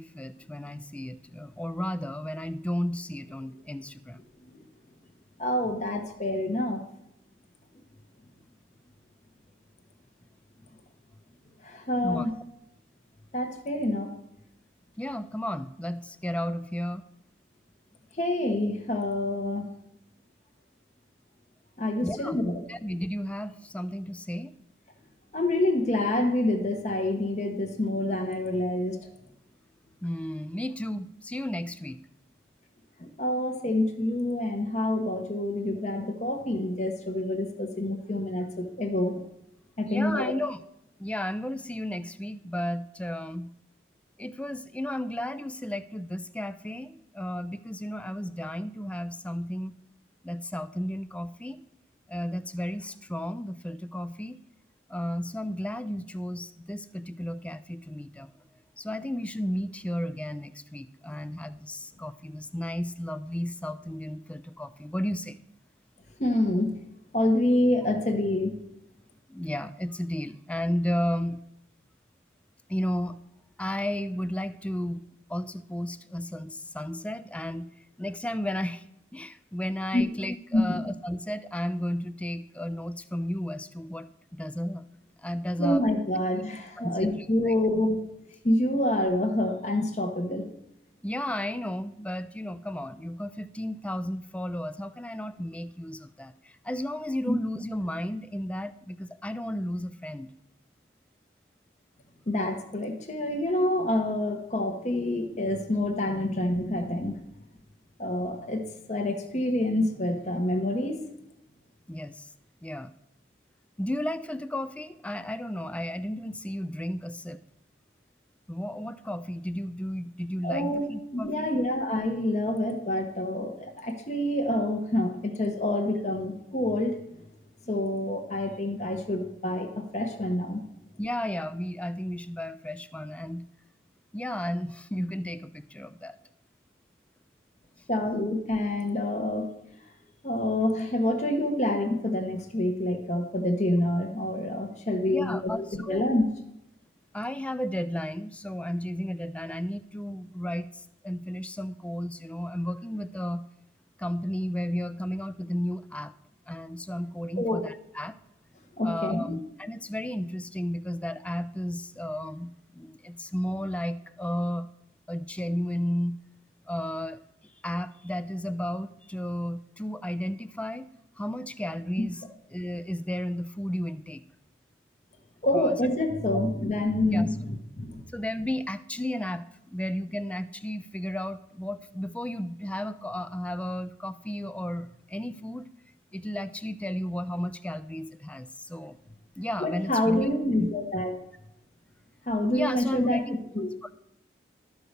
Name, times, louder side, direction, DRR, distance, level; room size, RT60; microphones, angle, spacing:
voice 1, 0.0-4.2 12.0-12.3 15.0-17.0 22.0-22.4 22.7-24.5 30.0-32.0 39.9-40.6 41.0-43.5 44.2-49.7 50.2-51.6 52.1-54.4 54.9-58.3 58.8-65.4 69.3-71.4 72.7-73.2 73.6-75.0 75.3-77.7 78.0-78.8 79.1-84.9 85.2-85.8 86.8-87.5 91.0-100.3 111.9-112.3 112.6-112.9 113.8-117.4 118.5-121.5 131.0-133.5 134.1-136.2 145.1-146.1 147.1-153.4 154.0-156.1 156.5-158.2 158.8-164.7 165.1-166.2 166.7-170.9 171.2-172.2 172.5-174.2 175.5-175.8 177.1-177.3 178.1-185.7 186.1-189.0 189.4-190.3 190.6-190.7 192.5-193.4 193.8-193.9, left 1 dB, 5° left, 14 dB, 0.3 m, -33 dB
voice 2, 5.4-6.8 11.6-12.3 13.3-14.1 18.2-19.7 21.8-22.6 25.3-29.0 33.0-39.2 39.8-40.3 66.2-66.7 67.1-68.6 79.9-80.0 80.5-80.8 85.6-88.1 88.4-90.5 97.3-97.4 102.3-107.2 108.0-108.6 108.9-111.0 120.4-120.8 121.1-126.9 127.7-130.6 137.9-139.5 140.2-146.2 157.4-157.6 158.8-159.4 172.0-172.1 175.4-178.0 189.6-191.1 192.3-193.3 193.5-193.7, left 1 dB, 40° left, 4 dB, 1.0 m, -27 dB
12.5 x 4.7 x 6.5 m, 0.81 s
head